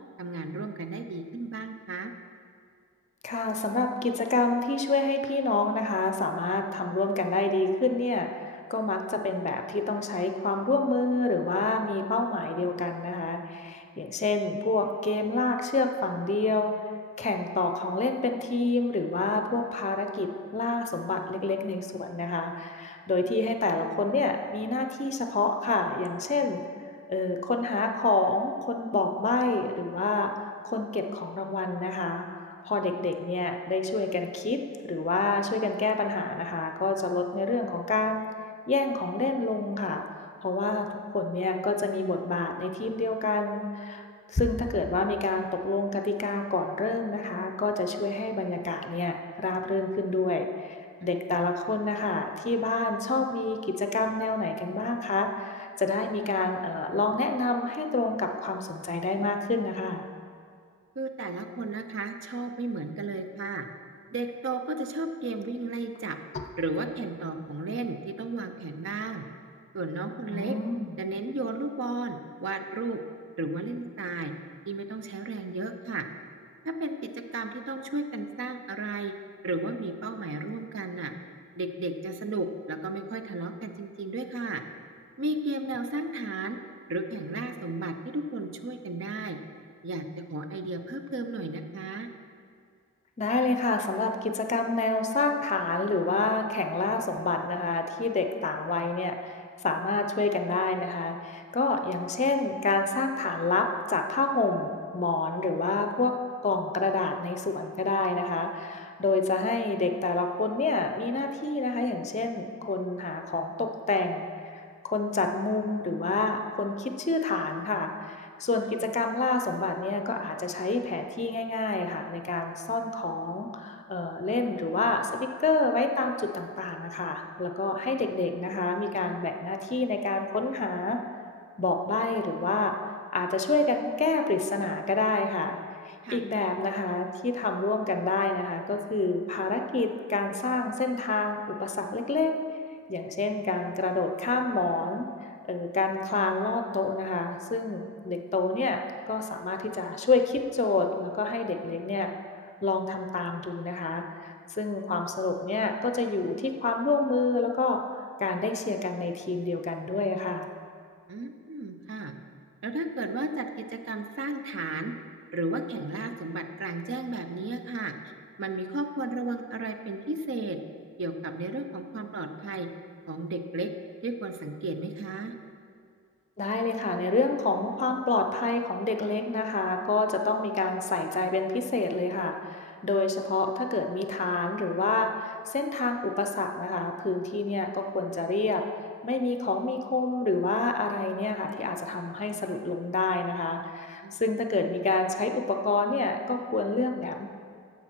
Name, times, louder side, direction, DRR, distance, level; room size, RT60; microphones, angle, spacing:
voice 1, 0.2-2.1 23.2-23.3 51.0-51.4 61.0-63.7 64.1-66.2 66.6-69.2 69.7-70.5 71.0-73.0 73.4-74.3 74.7-76.0 76.6-77.0 77.3-79.1 79.4-81.1 81.6-84.6 85.2-86.6 86.9-89.4 89.8-90.1 90.3-92.1 118.5-118.7 136.0-136.2 161.1-162.1 162.6-164.9 165.3-168.0 168.4-170.6 171.0-172.7 173.1-173.7 174.0-175.3 194.0-194.1, right 2 dB, 60° right, 8 dB, 0.6 m, -33 dB
voice 2, 3.2-16.7 17.2-26.6 27.1-38.2 38.7-60.0 66.3-66.5 70.3-71.0 93.2-106.2 106.4-125.1 125.4-131.0 131.6-132.8 133.1-135.6 136.1-142.3 142.9-148.8 149.1-152.1 152.6-160.5 176.4-188.6 189.0-197.3, left 3 dB, 35° left, 6 dB, 0.5 m, -28 dB
10.0 x 7.2 x 4.4 m, 2.2 s
head